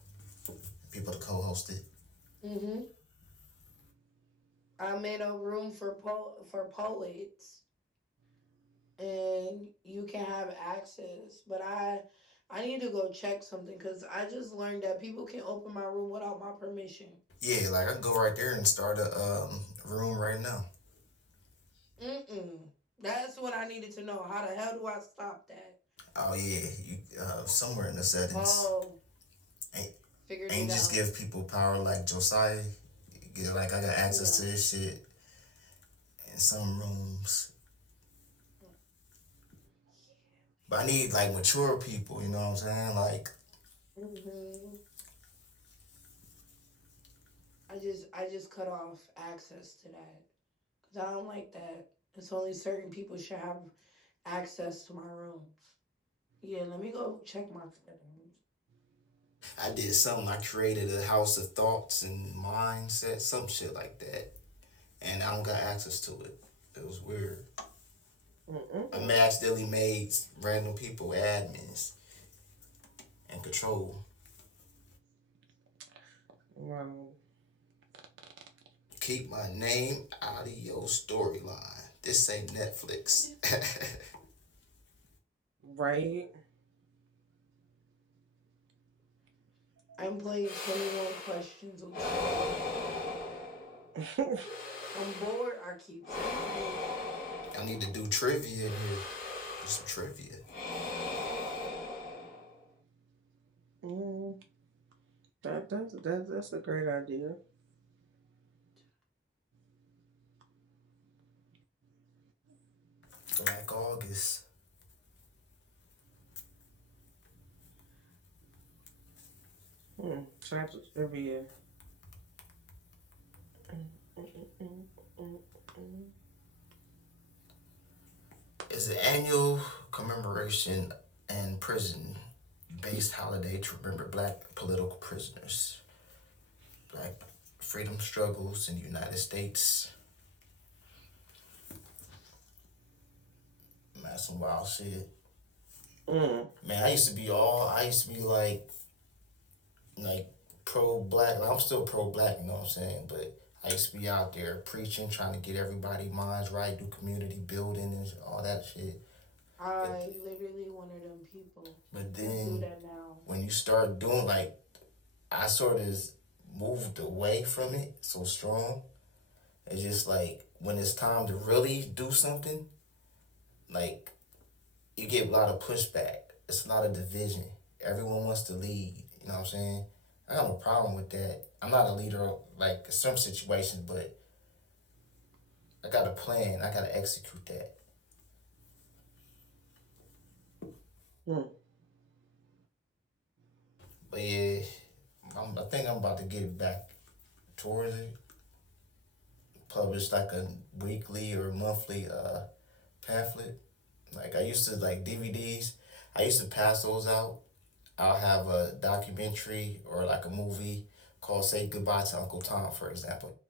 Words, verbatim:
People to co-host it. Mm-hmm. I made a room for po- for poets, and you can have access. But I I need to go check something because I just learned that people can open my room without my permission. Yeah, like I can go right there and start a um, room right now. Mm-mm. That's what I needed to know. How the hell do I stop that? Oh yeah, you uh, somewhere in the settings. Oh, ain't, figured ain't it just out. Give people power like Josiah. Get like I got access yeah. to this shit in some rooms. But I need like mature people. You know what I'm saying? Like. Mm-hmm. I just I just cut off access to that because I don't like that. It's only certain people should have access to my rooms. Yeah, let me go check my settings. I did something. I created a house of thoughts and mindset, some shit like that, and I don't got access to it. It was weird. Mm-mm. I accidentally made random people admins and control. Wow. Keep my name out of your storyline. This ain't Netflix. Right. I'm playing twenty-one questions with you. I'm bored. I keep saying I need to do trivia in here. Do some trivia. Mm. That, that's, that, that's a great idea. Black August. Hmm. Shout out every year. It's an annual commemoration and prison-based holiday to remember Black political prisoners, Black freedom struggles in the United States. Man, some wild shit. Mm. Man, I used to be all, I used to be like, like pro-Black. I'm still pro-Black, you know what I'm saying? But I used to be out there preaching, trying to get everybody's minds right, do community building and all that shit. I but, literally one of them people. But then, do that now. When you start doing, like, I sort of moved away from it so strong. It's just like, when it's time to really do something, like, you get a lot of pushback. It's a lot of division. Everyone wants to lead. You know what I'm saying? I have no problem with that. I'm not a leader, like, in some situations, but I got a plan. I got to execute that. Hmm. But, yeah, I'm, I think I'm about to get back towards it. Publish, like, a weekly or monthly uh, pamphlet. Like, I used to, like, D V Ds. I used to pass those out. I'll have a documentary or like a movie called Say Goodbye to Uncle Tom, for example.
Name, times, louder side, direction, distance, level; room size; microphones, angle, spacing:
voice 1, 0.9-1.8 17.4-20.6 26.1-28.7 29.7-29.9 30.5-32.8 33.3-35.0 36.2-37.5 40.7-43.2 59.4-64.2 65.0-66.3 66.7-67.4 68.9-72.2 73.3-74.0 79.0-84.1 97.5-99.1 99.6-100.4 113.3-114.4 128.7-130.9 131.3-132.3 132.7-135.8 136.9-137.1 137.6-140.0 142.1-142.2 143.9-145.0 146.6-148.6 150.0-150.2 150.7-153.3 153.6-159.0 161.9-162.6 163.3-164.5 165.3-166.1 166.5-168.8 169.7-170.3 170.6-172.6 173.7-173.9 175.0-176.1 176.5-177.4 177.8-179.8 180.3-184.1 185.8-187.6 194.1-194.8 195.2-196.8 197.6-198.1 199.7-202.4 203.0-203.5 204.1-207.3 208.0-213.3, left 2 dB, 85° left, 0.7 m, -32 dB
voice 2, 2.4-2.8 4.8-7.6 9.0-17.2 22.0-22.7 23.0-25.7 28.3-28.9 30.3-31.0 34.0-34.4 38.6-38.7 40.0-40.1 44.0-44.8 47.7-50.2 50.9-51.8 52.1-55.7 56.4-58.3 83.1-83.3 90.0-92.6 94.9-96.8 159.6-161.8 162.2-163.2, left 1 dB, ahead, 0.9 m, -39 dB
voice 3, 68.5-69.1 76.6-77.1 85.6-86.3 89.9-90.0 93.9-94.5 103.8-104.4 105.4-107.4 120.0-120.7 121.0-121.4 123.7-123.9 124.2-124.8 125.2-125.4 125.7-126.1 132.9-133.0 146.1-146.5 191.3-191.5, right 5 dB, 85° right, 0.3 m, -35 dB
sound 1, 90.4-91.5 91.9-93.9 94.3-95.6 96.0-98.0 98.6-100.0 100.5-102.6, left 2 dB, 50° left, 0.6 m, -38 dB
2.4 x 2.1 x 3.8 m
head